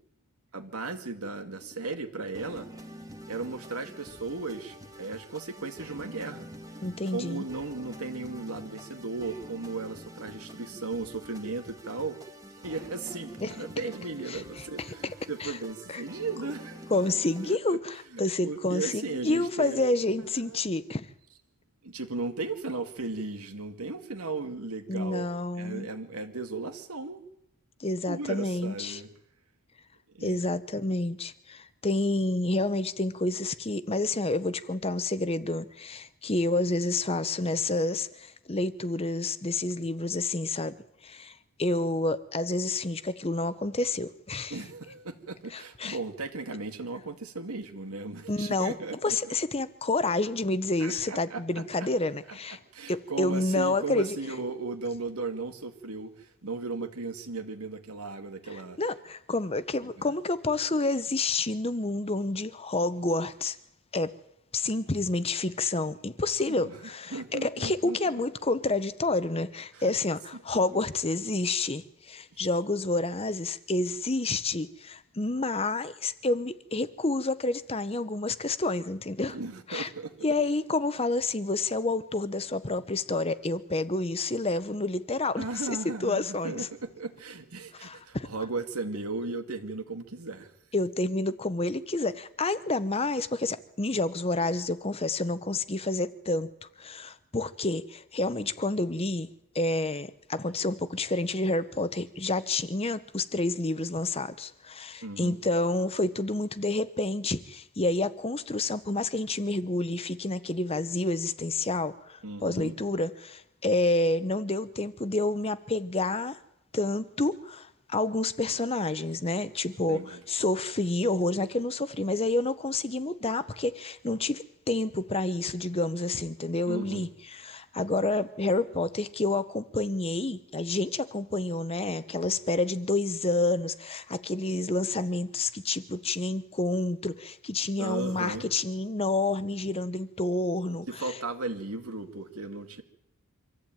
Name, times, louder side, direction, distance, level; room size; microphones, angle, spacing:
voice 1, 0.5-2.7 3.3-6.5 7.1-12.2 12.6-16.9 17.4-17.8 18.1-19.9 20.2-20.6 21.8-25.3 25.6-27.2 28.1-29.1 30.1-30.4 44.5-49.3 50.8-51.6 52.3-52.4 52.7-58.8 60.0-60.1 66.5-66.8 67.1-68.2 69.7-69.9 70.7-70.8 79.3-80.1 85.4-90.5 105.0-105.4 112.2-112.8 119.9-120.2 126.7-127.1 137.8-138.5 140.9-142.8, right 3 dB, 80° right, 2.3 m, -36 dB
sound 1, 1.6-17.6, equal, 15° right, 1.8 m, -47 dB
voice 2, 6.8-7.4 13.4-13.5 14.3-14.4 14.8-14.9 15.4-15.5 15.9-16.0 16.9-17.8 18.2-21.1 24.9-25.9 27.8-29.0 30.2-40.8 41.0-41.3 41.6-44.6 45.5-46.0 48.3-48.8 49.0-52.6 52.9-54.2 58.8-63.6 63.9-64.2 64.5-79.4 79.7-79.9 80.2-85.8 86.0-86.7 87.8-88.3 90.7-96.5 96.8-99.3 99.5-116.4 116.7-141.1, left 2 dB, 25° left, 0.9 m, -29 dB
25.0 x 15.0 x 9.1 m
head